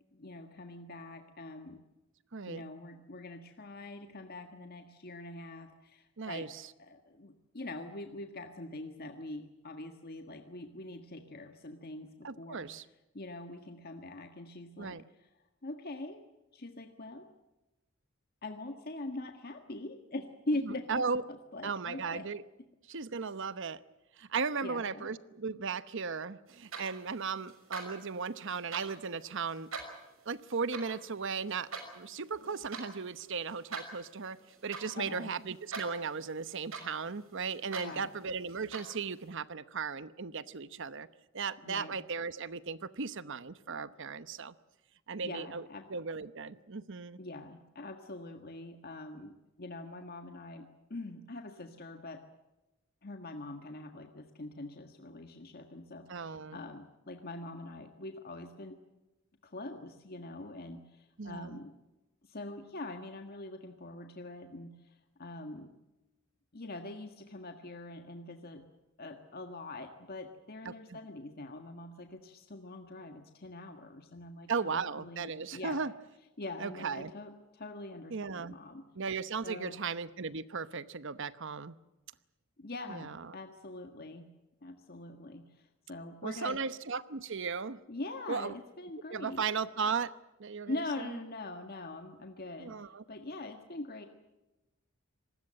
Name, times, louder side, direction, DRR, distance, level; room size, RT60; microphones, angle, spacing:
voice 1, 0.1-1.8 2.4-6.5 6.8-12.7 13.1-15.0 15.6-16.2 16.5-17.3 18.4-22.3 24.6-25.1 34.9-35.3 37.8-38.1 41.6-41.9 45.2-45.8 47.2-52.2 53.0-58.8 59.4-61.7 62.2-65.7 66.5-68.6 69.0-75.8 76.4-78.8 79.4-79.8 82.6-84.3 84.6-86.6 87.9-89.4 90.7-92.8 93.1-94.1, left 2 dB, 50° left, 6 dB, 1.7 m, -43 dB
voice 2, 2.3-2.6 6.2-6.6 12.2-12.8 14.8-15.0 20.6-21.2 21.6-22.4 22.9-23.8 24.2-29.7 30.3-31.7 31.9-34.4 34.6-41.1 41.3-44.5 45.1-45.6 45.9-47.2 56.1-56.6 61.2-61.6 70.6-71.0 74.5-75.9 76.6-77.1 78.1-78.5 79.0-81.8 82.9-83.3 86.2-87.8 88.3-88.5 89.1-90.1 90.4-90.7 92.6-93.0, right 5 dB, 65° right, 15 dB, 0.9 m, -36 dB
sound 1, 26.5-39.3, right 4 dB, 80° right, 5.8 m, -47 dB
26.0 x 20.0 x 7.7 m, 1.0 s
head